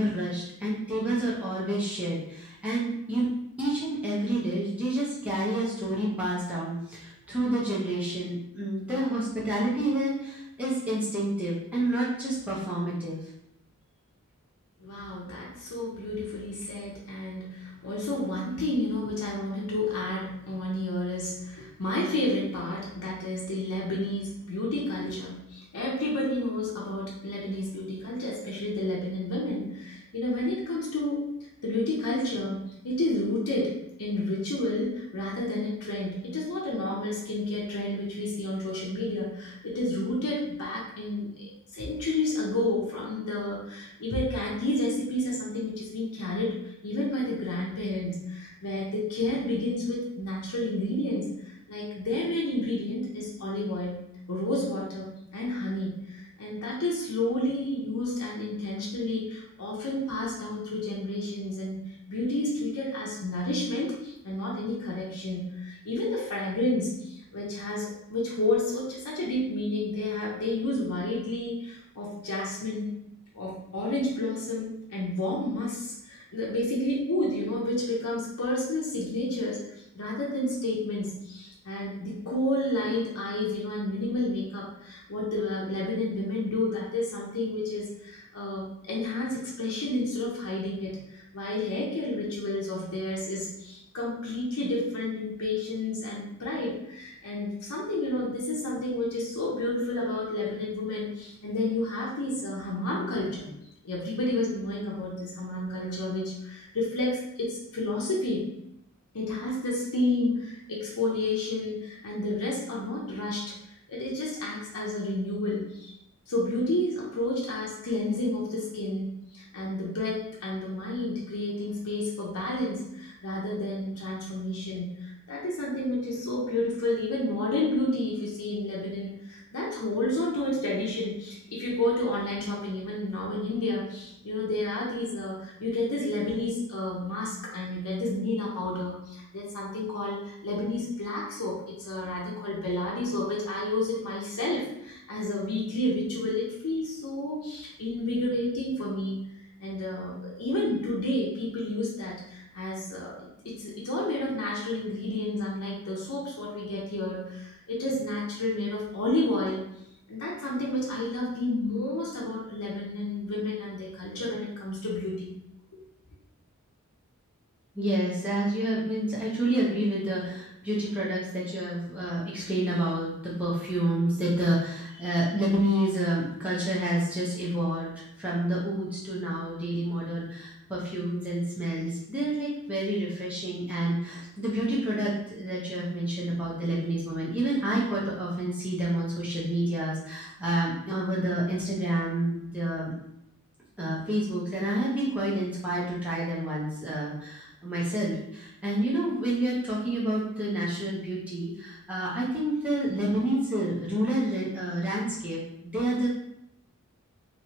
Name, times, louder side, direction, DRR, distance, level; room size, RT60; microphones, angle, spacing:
voice 1, 0.0-3.3 3.6-13.2 167.7-192.9 193.8-206.1, right 1 dB, 5° right, -7 dB, 0.9 m, -29 dB
voice 2, 14.8-31.3 31.6-41.4 41.7-46.6 46.8-72.9 73.3-79.6 79.9-103.5 103.8-108.5 109.1-113.5 113.9-115.9 116.3-149.2 149.6-153.3 153.6-159.7 160.1-165.3 165.7-165.8, left 2 dB, 85° left, -4 dB, 0.8 m, -31 dB
3.1 x 3.0 x 2.8 m, 0.80 s
head